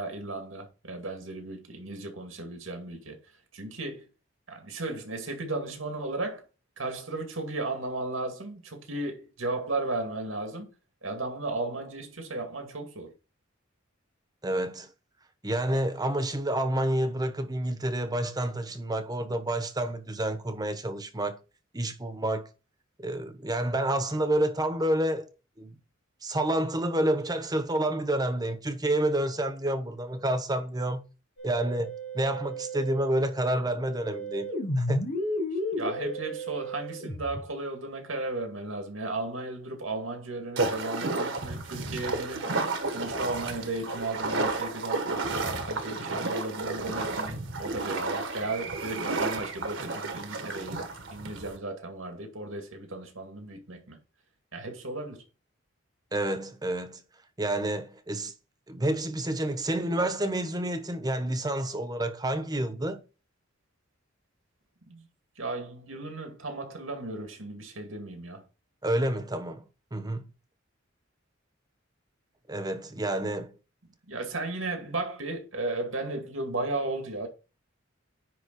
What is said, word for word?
İrlanda veya benzeri bir ülke, İngilizce konuşabileceğim bir ülke. Çünkü yani şöyle bir S A P danışmanı olarak karşı tarafı çok iyi anlaman lazım, çok iyi cevaplar vermen lazım. E adam bunu Almanca istiyorsa yapman çok zor. Evet. Yani ama şimdi Almanya'yı bırakıp İngiltere'ye baştan taşınmak, orada baştan bir düzen kurmaya çalışmak, iş bulmak. E, yani ben aslında böyle tam böyle salantılı, böyle bıçak sırtı olan bir dönemdeyim. Türkiye'ye mi dönsem diyorum, burada mı kalsam diyorum. Yani ne yapmak istediğime böyle karar verme dönemindeyim. Ya hep hepsi o, hangisinin daha kolay olduğuna karar vermen lazım. Yani Almanya'da durup Almanca öğrenip Almanca öğretmek, Türkiye'ye gelip sonuçta Almanya'da eğitim aldığında veya direkt başka bir İngiltere'ye gidip İngilizcem zaten var deyip orada S A P danışmanlığını büyütmek mi? Yani hepsi olabilir. Evet, evet. Yani e, hepsi bir seçenek. Senin üniversite mezuniyetin yani lisans olarak hangi yıldı? Ya yılını tam hatırlamıyorum şimdi, bir şey demeyeyim ya. Öyle mi? Tamam. Hı hı. Evet yani Ya sen yine bak bir, e, ben de biliyorum bayağı oldu ya.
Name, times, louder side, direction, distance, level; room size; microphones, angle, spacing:
voice 1, 0.0-3.2 3.5-4.1 4.5-6.4 6.8-10.7 11.0-13.1 35.8-42.5 42.9-54.0 54.5-55.2 64.9-65.1 65.4-68.4 74.1-77.3, right 2 dB, 90° right, 2.4 m, -35 dB
voice 2, 14.4-14.9 15.4-21.4 21.7-22.5 23.0-25.7 26.2-31.0 31.4-34.5 34.8-35.0 56.1-57.0 57.4-58.3 58.7-63.0 68.8-70.2 72.5-73.5, right 1 dB, 20° right, 1.1 m, -29 dB
Musical instrument, 31.4-37.4, equal, 50° left, 3.6 m, -33 dB
sound 1, 40.6-51.6, right 3 dB, 70° right, 1.5 m, -32 dB
10.0 x 3.7 x 5.3 m
head